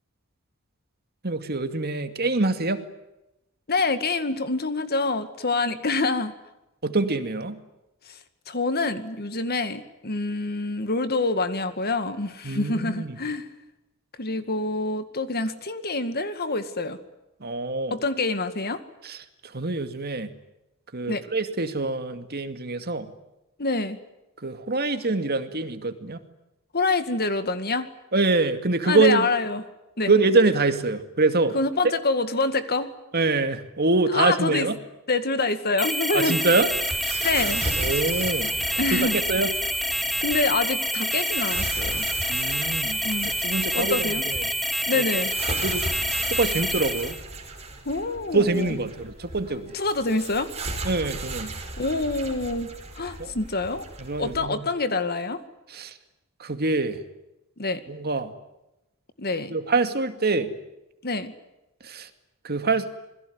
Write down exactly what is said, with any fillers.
선생님 혹시 요즘에 게임 하세요? 네, 게임 엄청 하죠. 좋아하니까. 어떤 게임이에요? 저는 요즘에, 음, 롤도 많이 하고요. 음, 그리고 또 그냥 스팀 게임들 하고 있어요. 어, 어떤 게임 하세요? 저는 요즘에 그 네. 플레이스테이션 게임 중에서 네. 그 호라이즌이라는 게임이 있거든요. 호라이즌 제로던이요? 예, 예, 근데 아, 네, 그건, 알아요. 그건 네. 예전에 다 했어요. 그건 첫 그래서, 번째 거고 두 번째 거? 예, 오, 다 아, 저도 있, 하셨네요? 네, 둘 다 있어요. 아, 진짜요? 네. 오, 둘 다 깼어요? 근데 아직 다 깨진 않았어요. 음, 음, 두 번째 거 하고 어떠세요? 있는데, 네네. 그래도 똑같이 재밌더라고요. 더 재밌는 오, 것 같아요. 첫 번째보다. 투가 더 재밌어요? 예, 저는. 오, 헉, 진짜요? 어떤, 그래가지고, 어떤 게 달라요? 그게 네, 뭔가 그 네, 활 쏠 때 네, 그 활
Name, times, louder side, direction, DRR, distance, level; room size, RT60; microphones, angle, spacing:
voice 1, 1.2-2.8 6.8-7.6 12.4-13.2 17.4-18.0 19.0-19.2 19.4-20.3 20.9-23.1 24.4-26.2 28.1-29.3 30.1-31.6 31.8-31.9 33.1-34.8 36.1-36.7 37.8-38.5 38.9-39.5 42.3-44.5 44.9-45.1 45.6-45.8 46.3-47.2 48.3-49.7 50.8-51.5 53.2-53.3 54.0-54.6 55.7-56.0 56.4-57.0 57.9-58.3 59.5-60.5 61.8-62.1 62.4-62.9, right 3 dB, 45° right, 8 dB, 2.3 m, -25 dB
voice 2, 3.7-6.3 8.1-8.2 8.5-13.5 14.2-17.0 17.9-18.8 21.1-21.2 23.6-24.0 26.7-27.9 28.8-29.6 30.0-30.1 31.5-32.9 34.1-34.7 35.1-36.4 37.2-37.7 38.8-39.2 40.2-42.1 43.0-43.3 43.7-44.3 44.9-45.3 47.9-48.8 49.7-50.5 51.8-53.9 54.2-55.4 57.6-57.8 59.2-59.6 61.0-61.3, left 3 dB, 45° left, 11 dB, 2.1 m, -26 dB
sound 1, 35.8-47.2, equal, ahead, 2.0 m, -27 dB
sound 2, 36.3-54.4, right 2 dB, 30° right, 5.5 m, -36 dB
27.5 x 21.5 x 9.7 m, 0.93 s
head